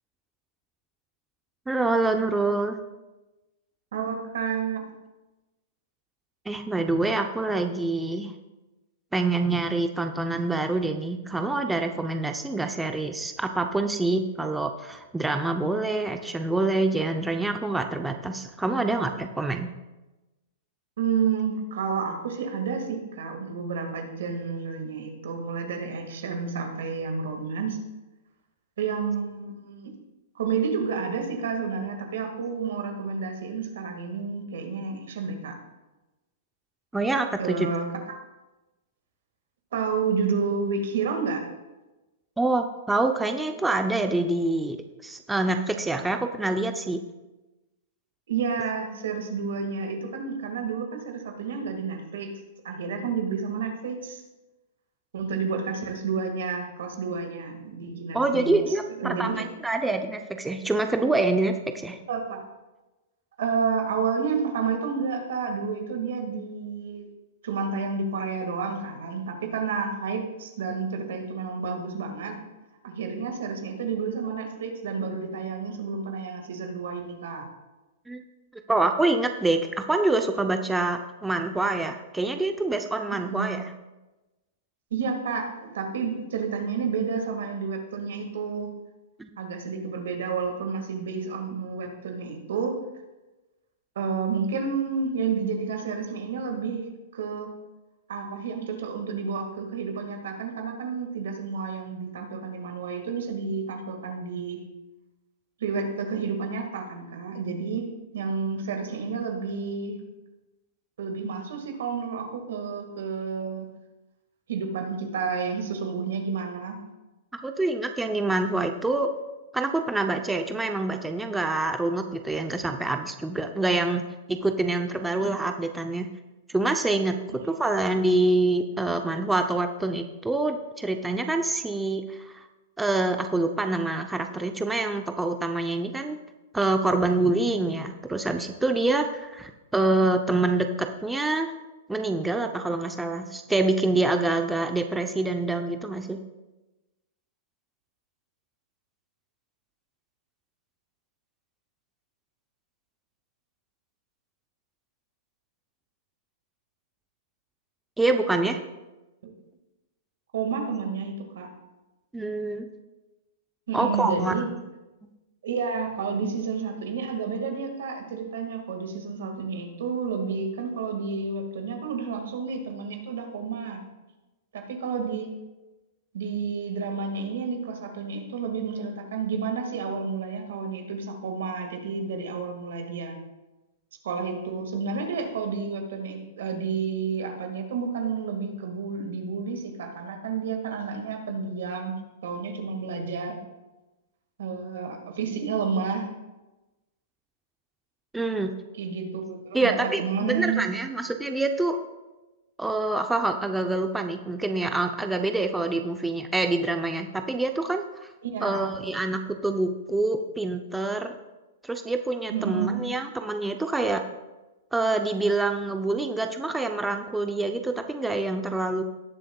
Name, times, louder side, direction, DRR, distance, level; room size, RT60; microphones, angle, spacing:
voice 1, 1.7-2.8 6.5-8.3 9.1-19.7 36.9-37.7 42.4-47.0 58.1-62.0 78.1-78.2 78.7-83.7 89.2-89.3 117.3-119.1 119.5-124.0 124.3-126.1 126.5-132.4 132.8-136.2 136.5-141.5 141.9-146.2 158.0-158.6 162.1-162.6 163.7-164.3 198.1-198.5 199.5-201.8 202.6-208.1 208.4-211.1 211.6-214.0 214.7-218.8, right 2 dB, 5° right, 5 dB, 0.6 m, -26 dB
voice 2, 3.9-4.8 21.0-27.8 28.8-29.9 30.4-35.6 37.4-38.2 39.7-41.4 48.3-52.3 52.6-54.2 55.1-58.5 59.0-59.5 62.1-62.5 63.4-67.1 67.4-72.4 72.8-77.5 83.2-83.6 84.9-88.7 89.4-92.8 94.0-97.5 98.1-104.6 105.6-110.0 111.0-113.7 114.5-116.8 127.4-127.5 159.2-159.3 160.3-161.5 163.7-164.4 165.4-173.8 174.5-175.3 176.1-183.2 184.0-193.4 194.4-196.1 198.8-200.6 208.2-208.7 212.3-212.8, right 5 dB, 75° right, 4 dB, 1.9 m, -30 dB
18.5 x 7.2 x 2.4 m, 1.1 s
hypercardioid pair, 125°, 0 cm